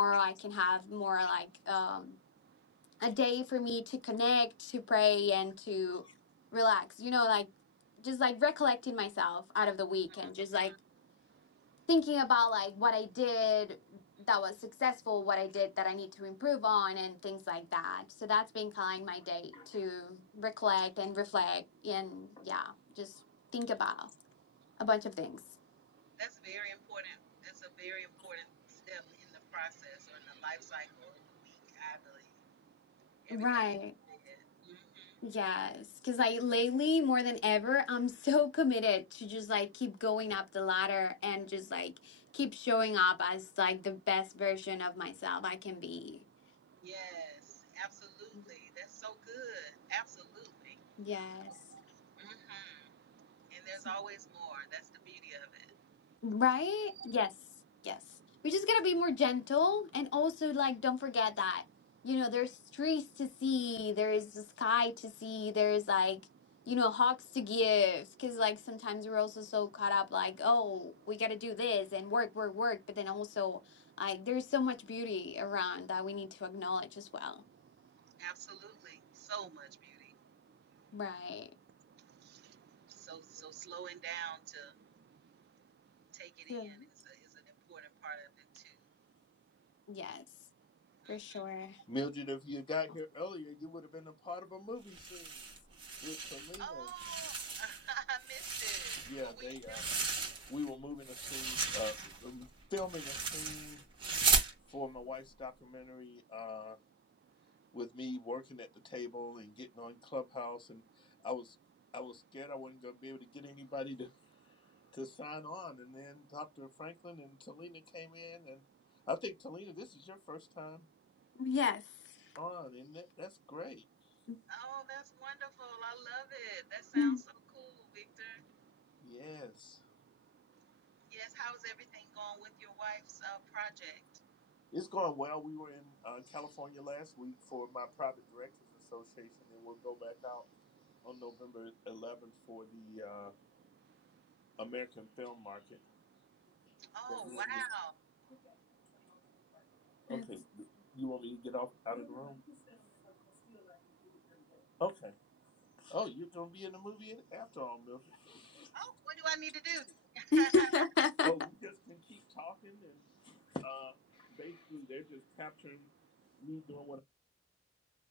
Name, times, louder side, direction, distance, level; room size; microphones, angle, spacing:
voice 1, 0.0-2.2 3.0-6.0 6.5-7.5 8.0-10.7 11.9-14.0 14.3-23.1 23.5-24.1 24.8-25.4 33.3-33.9 35.2-46.2 48.4-48.5 51.0-51.5 56.2-57.3 57.8-58.0 58.4-61.6 62.0-66.2 66.7-73.6 74.0-77.4 80.9-81.5 86.5-86.8 89.9-90.2 91.1-91.8 121.4-121.8 124.3-124.4 126.9-127.2 150.1-150.3 160.3-161.3, left 5 dB, 85° left, 0.5 m, -32 dB
voice 2, 26.2-27.2 27.4-27.5 27.8-28.4 28.9-29.0 29.5-31.1 31.8-32.2 33.3-33.6 34.1-34.4 34.7-35.0 46.8-47.4 47.8-47.9 48.2-50.0 50.4-50.7 51.5-51.8 52.2-52.8 53.5-54.8 55.1-55.5 57.0-57.1 78.2-79.0 79.3-79.7 83.1-84.7 86.2-86.7 87.7-88.3 91.3-91.4 96.6-99.0 99.2-99.8 124.5-127.1 127.6-127.7 128.0-128.4 131.1-132.5 132.8-134.0 146.9-147.9 158.7-159.8 160.2-160.9, right 8 dB, 65° right, 0.3 m, -44 dB
voice 3, 91.9-95.5 96.0-96.9 99.1-99.8 100.5-103.8 104.7-106.8 107.7-111.6 111.9-114.1 114.9-118.6 119.1-120.8 122.4-123.8 129.0-129.8 134.7-138.5 138.9-140.4 141.0-143.3 144.6-145.8 147.1-147.6 148.4-148.5 149.1-149.2 149.5-149.6 150.1-153.1 153.5-153.8 154.5-155.1 155.8-158.7 160.6-160.7 161.2-165.9 166.4-167.0, left 3 dB, 30° left, 0.6 m, -44 dB
sound 1, 94.9-96.6 96.9-97.9 98.2-100.7 101.0-104.5, right 4 dB, 30° right, 0.9 m, -36 dB
2.5 x 2.0 x 3.4 m
head